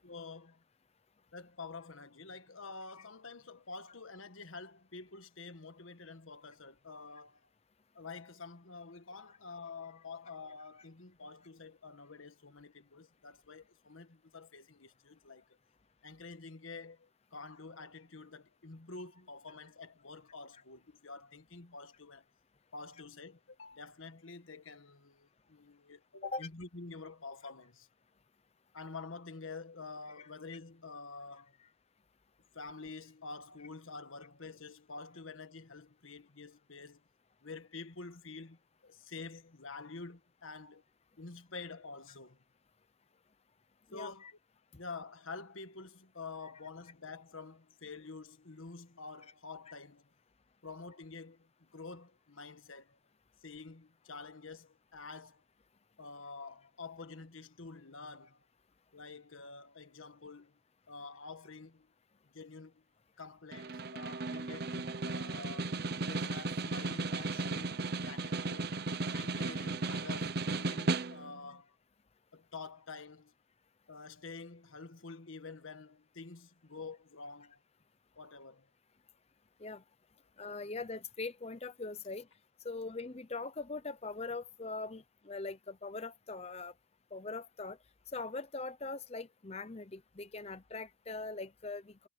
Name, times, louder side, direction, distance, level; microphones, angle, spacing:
voice 1, 0.0-0.6 1.3-7.4 7.9-15.4 16.0-22.2 22.7-27.9 28.7-31.6 32.5-37.0 37.4-40.8 41.2-42.4 43.9-44.3 44.7-50.1 50.6-53.0 53.4-55.4 56.0-58.4 58.9-60.6 60.9-61.9 62.2-62.8 63.2-68.8 69.1-71.8 72.3-73.3 73.9-77.6 78.1-78.7, left 4 dB, 85° left, 1.5 m, -48 dB
voice 2, 43.9-44.3 79.6-79.8 80.4-82.3 82.6-86.7 87.1-87.8 88.1-92.1, left 3 dB, 30° left, 0.7 m, -41 dB
Snare drum, 63.5-71.5, right 3 dB, 50° right, 0.8 m, -35 dB
head